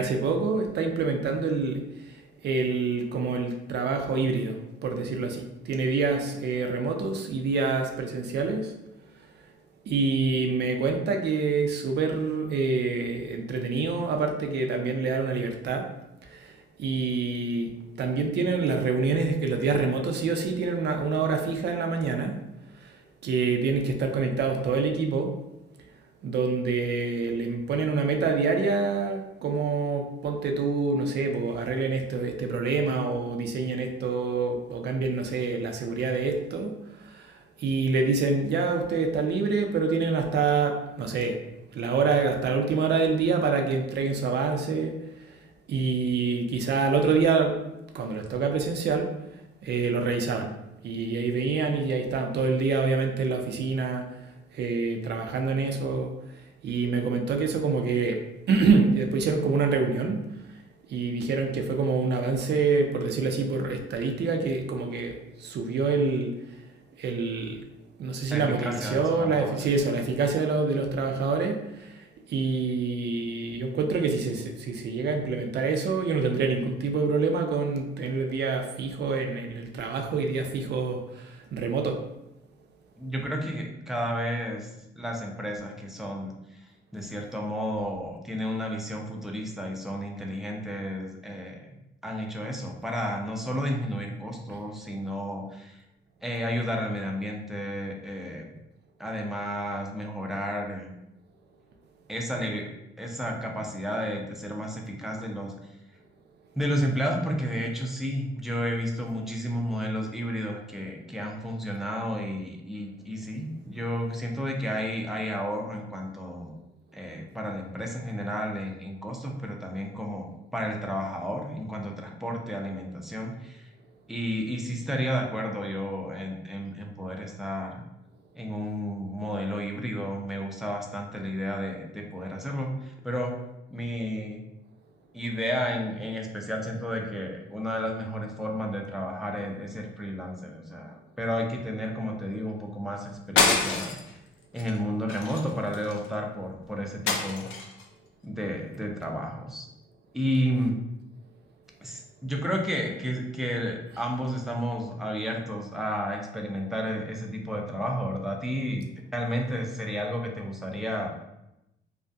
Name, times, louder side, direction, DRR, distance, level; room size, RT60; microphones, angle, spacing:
voice 1, 0.0-8.7 9.9-15.9 16.2-22.4 22.8-25.3 26.2-41.4 41.7-45.4 45.7-47.6 47.9-49.1 49.6-50.5 50.8-54.1 54.5-56.1 56.6-58.2 58.5-60.2 60.9-66.3 67.0-67.6 68.0-82.0, right 4 dB, 60° right, 4 dB, 0.4 m, -26 dB
voice 2, 68.3-69.7 83.0-84.7 84.9-86.6 86.9-91.6 92.0-95.8 96.2-98.5 99.0-100.9 102.1-105.5 106.6-116.5 116.9-120.3 120.5-123.7 124.1-127.8 128.3-133.3 133.7-134.4 135.1-144.0 144.5-147.5 148.2-149.7 150.1-150.8 151.8-158.9 159.1-161.1, equal, ahead, 0 dB, 0.4 m, -32 dB
sound 1, 143.4-144.1 144.6-144.8 145.1-146.1 147.1-147.8, left 4 dB, 80° left, 0.4 m, -26 dB
2.3 x 2.1 x 2.6 m, 0.88 s
cardioid pair, 90°, 20 cm